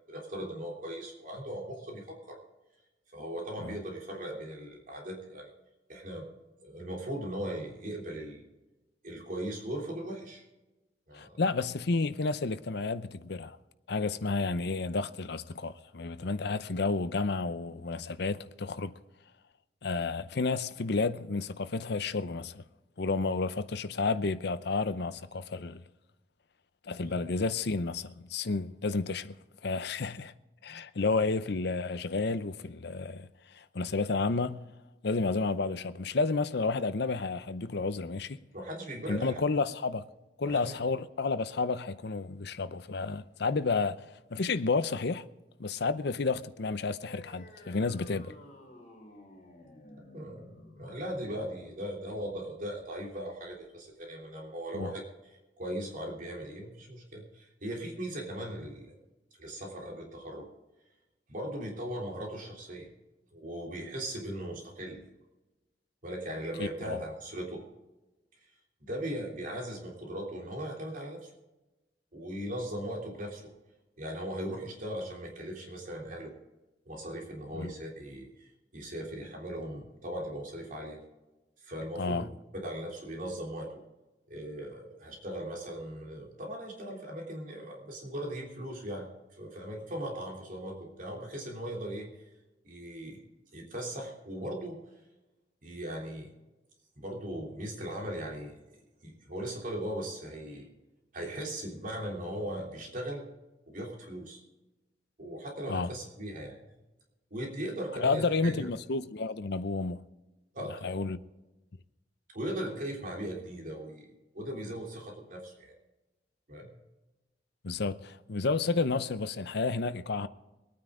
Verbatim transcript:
بنفترض إن هو كويس وعنده مُخ بيفكّر، فهو طبعًا بيقدر يفرّق بين العادات يعني إحنا المفروض إن هو يقبل ال الكويس ويرفض الوِحِش. ما لأ، بس في في ناس الاجتماعيات بتجبرها، حاجة اسمها يعني إيه، ضغط الأصدقاء، لمّا بتبقى أنت قاعد في جو جامعة ومناسبات وبتخرج، آآ في ناس في بلاد من ثقافتها الشرب مثلًا، ولو ما رفضت تشرب ساعات بي بيتعارض مع الثقافة ال بتاعة البلد، زي الصين مثلًا، الصين لازم تشرب ف اللي هو إيه، في الأشغال وفي ال المناسبات العامة لازم يعزموا على بعض يشربوا، مش لازم مثلًا لو واحد أجنبي ه هيدّيك له عذر ماشي، ما حدش بيجبرك إنما على كل حاجة. أصحابك كل أصحاب أغلب أصحابك هيكونوا بيشربوا، فساعات بيبقى ما فيش إجبار صحيح، بس ساعات بيبقى في ضغط اجتماعي مش عايز تحرج حد، ففي ناس بتقبل. آه، لأ دي بقى دي ده ده هو ض ده ضعيف بقى وحاجة دي قصة تانية، إنما هو لو إمم. واحد كويس وعارف بيعمل إيه ما فيش مشكلة. هي في ميزة كمان لل للسفر قبل التخرُّج، برضه بيطوّر مهاراته الشخصية وبيحس بإنه مستقل، بالك يعني لمّا أكيد يبتعد طبعًا. عن أسرته ده بي بيعزّز من قدراته إن هو يعتمد على نَفْسه وينظّم وقته بنَفْسه، يعني هو هيروح يشتغل عشان ما يكلّفش مثلًا أهله مصاريف إن هو إمم. يسا ي يسافر يحمّلهم طبعًا تبقى مصاريف عالية، فالمفروض آه. يعتمد على نَفْسه بينظّم وقته، آآ هاشتغل مثلًا طبعًا هيشتغل في أماكن بس مجرّد يجيب فلوسه يعني، في في أماكن في مطعم، في سوبر ماركت وبتاع، بحيث إن هو يقدر إيه، ي يتفسّح وبرضه يعني برضه ميزة العمل يعني ي هو لسه طالب آه، بس هي هيحس بمعنى إن هو بيشتغل وبياخد فلوس، وحتى لو آه. هيتفسّح بيها يعني، ويت يقدر كمان هيقدّر قيمة يتكيّف المصروف اللي بياخده من أبوه وأمه، آه، هيقول ويقدر يتكيّف مع بيئة جديدة وي وده بيزوّد ثقته بنَفْسه يعني، تمام. بالضبط، وبيزوّد ثقة النفس، بس الحياة هناك إيقاعها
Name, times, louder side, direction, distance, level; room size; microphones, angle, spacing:
voice 1, 0.1-2.4 3.1-5.5 5.9-6.3 6.6-8.4 9.0-10.4 11.1-11.4 27.0-27.2 38.5-39.4 40.5-40.7 50.0-59.0 59.4-60.5 61.3-62.9 63.3-65.1 66.0-67.6 68.8-71.3 72.1-73.5 74.0-76.3 76.9-81.0 81.6-82.3 82.6-83.7 84.3-92.1 92.6-93.2 93.5-94.8 95.6-96.3 97.0-100.7 101.1-103.3 103.7-104.4 105.2-106.8 107.3-108.7 110.5-110.9 112.3-115.7 116.5-116.8, right 1 dB, 50° right, 3.4 m, -39 dB
voice 2, 11.1-13.6 13.9-18.9 19.8-22.7 23.0-25.8 26.9-29.3 29.6-30.3 30.6-34.7 35.0-38.4 39.1-40.1 40.4-44.1 44.3-45.2 45.6-48.3 54.7-54.9 66.6-67.0 77.5-77.7 82.0-82.3 105.7-105.9 108.0-110.0 110.8-111.2 117.6-120.3, left 3 dB, 65° left, 0.7 m, -31 dB
sound 1, 47.0-54.0, left 1 dB, 45° left, 4.0 m, -53 dB
23.0 x 9.5 x 3.8 m
head